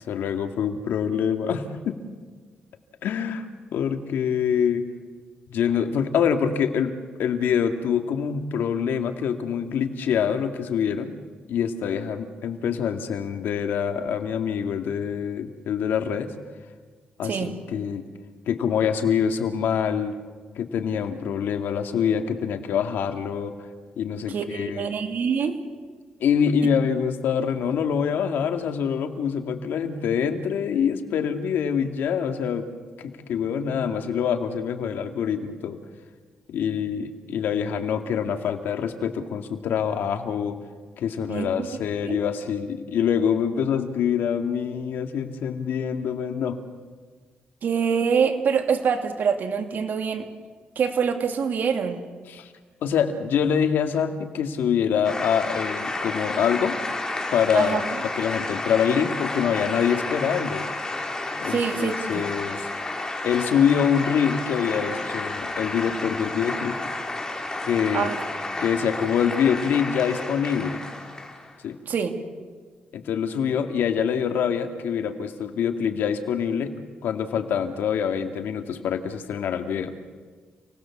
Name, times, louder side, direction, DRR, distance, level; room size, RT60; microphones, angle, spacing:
voice 1, 0.1-2.0 3.0-3.4 3.7-4.8 5.5-6.9 7.2-11.1 11.5-16.3 17.2-17.4 17.7-18.1 18.5-20.1 20.6-23.5 24.0-24.9 26.2-32.7 33.0-35.8 36.5-40.6 41.0-46.6 52.3-52.5 52.8-56.8 57.3-57.9 58.2-60.7 61.4-62.7 63.2-66.8 67.7-68.1 68.6-70.8 71.6-71.8 72.9-76.7 77.0-79.9, left 7 dB, 85° left, 6 dB, 2.2 m, -25 dB
voice 2, 17.2-17.5 24.3-25.6 41.3-41.7 42.0-42.2 47.6-50.3 50.8-52.0 57.5-57.8 61.5-62.2 67.9-68.2 71.9-72.1, right 6 dB, 65° right, 5 dB, 2.8 m, -25 dB
sound 1, 55.0-71.6, left 2 dB, 20° left, 4.5 m, -31 dB
30.0 x 19.5 x 7.4 m, 1.5 s
cardioid pair, 100°, 3 cm